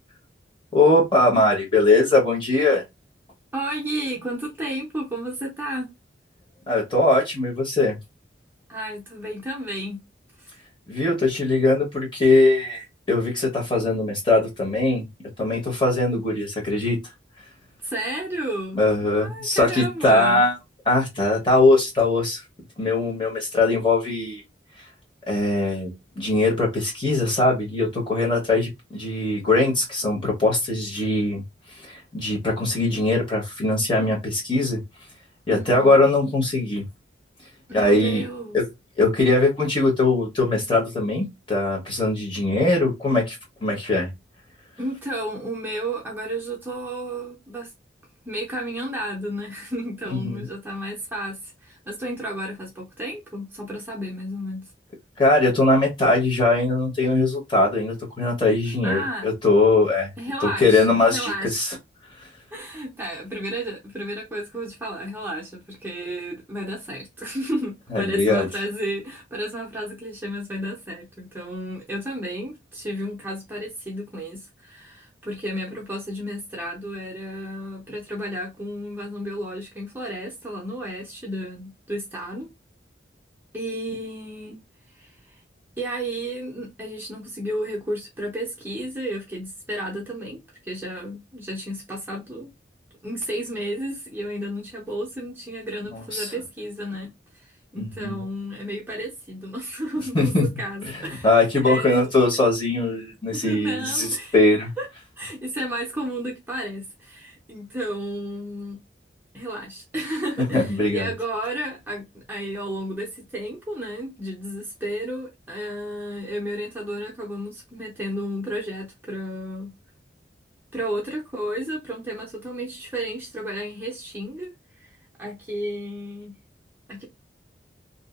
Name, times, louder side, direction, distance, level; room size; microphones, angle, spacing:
voice 1, 0.7-2.8 6.7-8.0 10.9-15.0 15.4-17.0 18.7-20.5 20.9-22.4 22.8-24.4 25.3-31.4 31.8-34.8 35.5-36.8 37.7-38.2 38.5-38.7 39.0-43.4 43.6-44.1 50.1-50.5 55.2-60.1 60.4-61.7 67.9-68.5 95.9-96.3 97.7-98.2 100.1-100.5 100.8-104.7 110.5-111.1, left 2 dB, 25° left, 0.9 m, -21 dB
voice 2, 3.5-5.9 8.7-10.0 10.4-10.6 17.8-18.9 19.2-20.5 35.5-36.0 37.7-38.6 44.8-47.7 48.3-54.7 58.8-59.3 60.2-61.7 62.5-82.5 83.5-84.6 84.9-85.4 85.8-92.5 93.0-101.3 101.6-102.1 103.3-104.4 104.8-104.9 105.2-108.8 109.3-119.7 120.7-124.5 124.8-124.9 125.2-126.4 126.9-127.0, right 1 dB, 10° right, 0.6 m, -32 dB
2.7 x 2.3 x 2.4 m
head